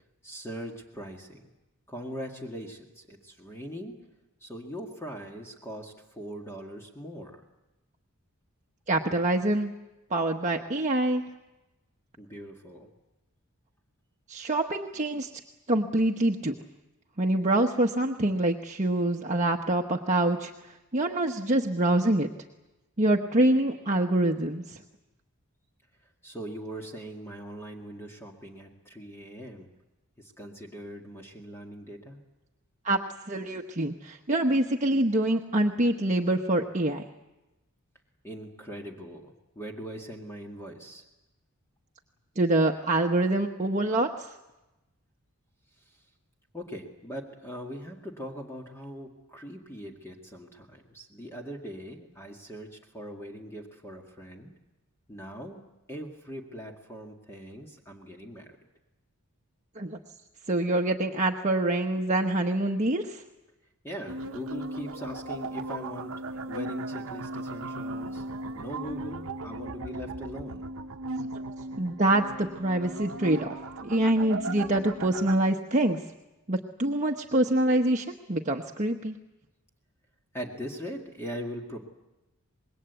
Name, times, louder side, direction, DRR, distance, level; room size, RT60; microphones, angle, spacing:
voice 1, 0.2-1.4 1.9-4.0 4.4-7.4 12.2-12.9 26.2-29.7 30.2-32.2 38.2-41.0 46.5-54.5 55.1-55.6 55.9-58.6 63.8-66.1 66.5-68.3 68.5-70.7 80.3-81.9, equal, 10° left, 1 dB, 2.1 m, -41 dB
voice 2, 8.9-9.7 10.1-11.2 14.3-15.3 15.7-16.5 17.2-20.5 20.9-22.3 23.0-24.8 32.8-33.0 33.3-37.0 42.4-44.3 59.8-60.0 60.5-63.2 71.8-73.5 73.8-76.0 76.5-79.2, right 1 dB, 35° right, 2 dB, 1.1 m, -25 dB
sound 1, 64.1-75.4, right 2 dB, 65° right, 0.9 m, -37 dB
26.0 x 21.0 x 8.2 m, 1.0 s
head